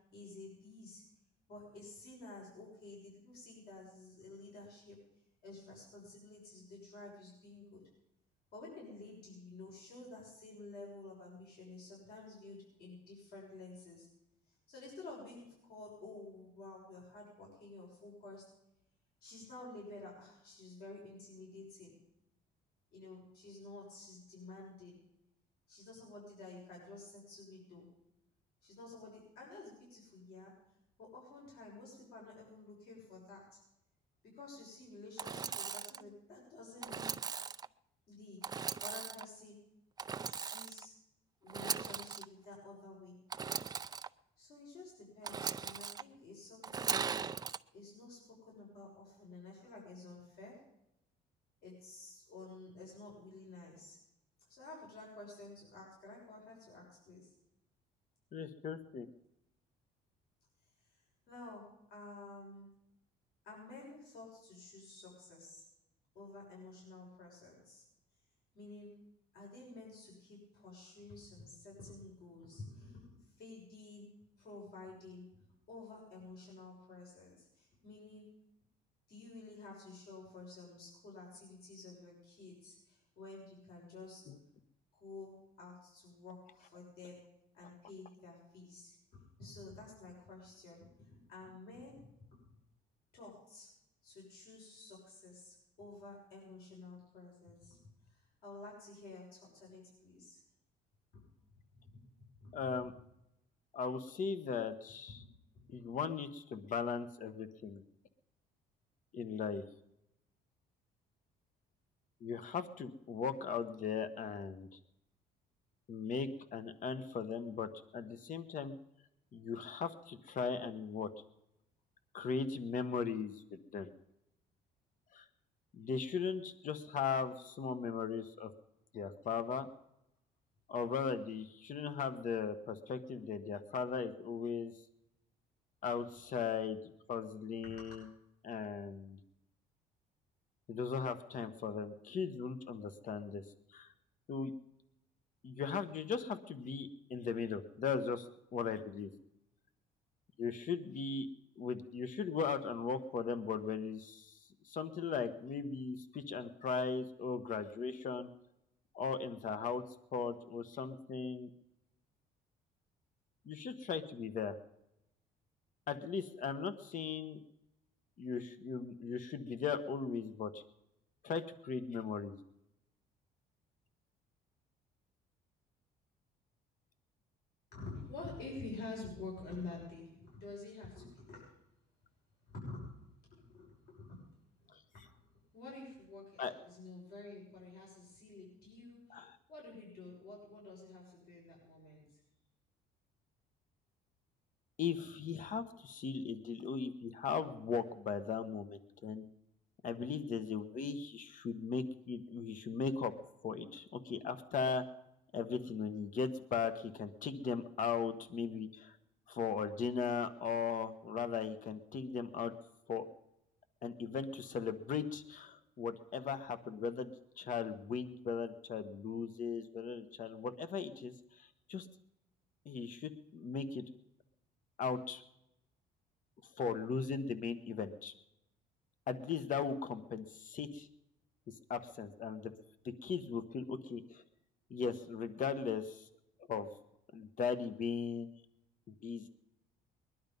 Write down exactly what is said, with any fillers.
is a this, but it's seen as okay. The people see it as a leadership, as responsibilities, the drive is being good. But when a lady, you know, shows that same level of ambition, is sometimes viewed in different lenses. So instead of being called, oh wow, you're hardworking, you're focused, she's now labeled, ah, she's very intimidating. You know, she's not, she's demanding. She's not somebody that you can just settle with though. She's not somebody, and that's beautiful, yeah. But oftentimes, most people are not even looking for that. Because you see relationships, that that doesn't mean the other person is relationship that other way. So it just depends. And I think it's something that is not spoken about often, and I feel like it's unfair. It's on. It's not really nice. So I have a dry question to ask. Can I go ahead to ask, please? Please proceed. Now, um, are men thought to choose success over emotional presence? Meaning, are they meant to keep pursuing some certain goals, feeding, providing over emotional presence? Meaning, do you really have to show up for some school activities of your kids when you can just go out to work for them and pay their fees? So that's my question. Are men taught to choose success over emotional presence? I would like to hear your thoughts on it, please. Um, I would say that one needs to balance everything in life. You have to work out there and make and earn for them, but at the same time, you have to try and what? Create memories with them. They shouldn't just have small memories of their father, or rather, they shouldn't have the perspective that their father is always outside hustling and he doesn't have time for them. Kids won't understand this. So you have you just have to be in the middle. That's just what I believe. You should be with you should go out and work for them, but when it's something like maybe speech and prize or graduation or inter-house sport or something, you should try to be there. At least I'm not saying you sh- you you should be there always, but try to create memories. What if he has work on that day? Does he have to be there? What if work I, is, you know, very important? He has to seal a deal. What do he do? What What does he have to do in that moment? if he have to seal a deal or if he have work by that moment, then I believe there's a way he should make it. He should make up for it. Okay, after everything, when he gets back, he can take them out maybe for a dinner, or rather, he can take them out for an event to celebrate whatever happened, whether the child wins, whether the child loses, whether the child, whatever it is, just he should make it out for losing the main event. At least that will compensate his absence, and the, the kids will feel okay. Yes, regardless of daddy being busy,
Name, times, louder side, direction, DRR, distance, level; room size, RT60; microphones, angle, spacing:
voice 1, 0.1-1.0 1.5-5.0 5.4-7.8 8.5-14.1 14.7-18.4 19.2-21.9 22.9-24.9 25.7-27.9 28.6-30.5 31.0-33.6 34.3-37.1 38.1-39.6 40.3-40.9 41.4-43.1 44.4-47.1 47.7-50.6 51.6-54.0 54.5-57.3 61.3-62.7 63.4-65.6 66.1-67.8 68.5-68.9 69.3-74.1 74.4-75.3 75.7-78.3 79.1-84.2 85.0-87.2 87.5-92.1 93.1-93.7 94.0-97.8 98.1-100.4 101.1-101.2 101.5-102.0 102.4-102.9 105.2-105.3 105.5-105.9 137.6-138.0 177.7-181.5 182.5-184.2 184.6-184.7 184.9-185.2 185.5-192.2, left 3 dB, 65° left, -3 dB, 6.5 m, -51 dB
Engine / Sawing, 35.2-36.0 36.8-37.7 38.4-39.3 40.0-40.9 41.5-42.2 43.3-44.1 45.2-46.0 46.6-47.6, right 6 dB, 25° right, 0.5 m, -39 dB
voice 2, 58.3-59.1 84.3-84.4 102.5-102.9 103.7-105.2 105.7-107.8 109.1-109.6 112.2-114.7 115.9-118.7 119.3-121.1 122.1-123.9 125.1-125.2 125.7-128.5 128.9-129.7 130.7-134.7 135.8-136.8 137.1-138.1 138.4-139.2 140.7-143.4 143.7-143.9 144.3-144.5 145.4-149.1 150.4-151.3 151.6-154.4 154.6-158.3 158.9-159.8 160.1-161.5 163.4-164.5 165.9-167.4 168.2-170.6 171.2-172.4 184.7-184.8 186.4-186.5 189.1-189.4 194.8-199.2 199.8-203.1 203.4-204.8 205.3-209.0 209.3-212.5 212.9-213.0 213.8-221.9 222.6-223.8 224.8-225.2 226.5-228.1 229.1-230.9 231.7-232.5 233.0-234.2 234.7-236.1 236.5-236.7 237.1-238.3 238.9-239.3, left 6 dB, 50° left, 11 dB, 1.3 m, -38 dB
21.0 x 11.5 x 5.4 m, 0.83 s
cardioid pair, 110°, 17 cm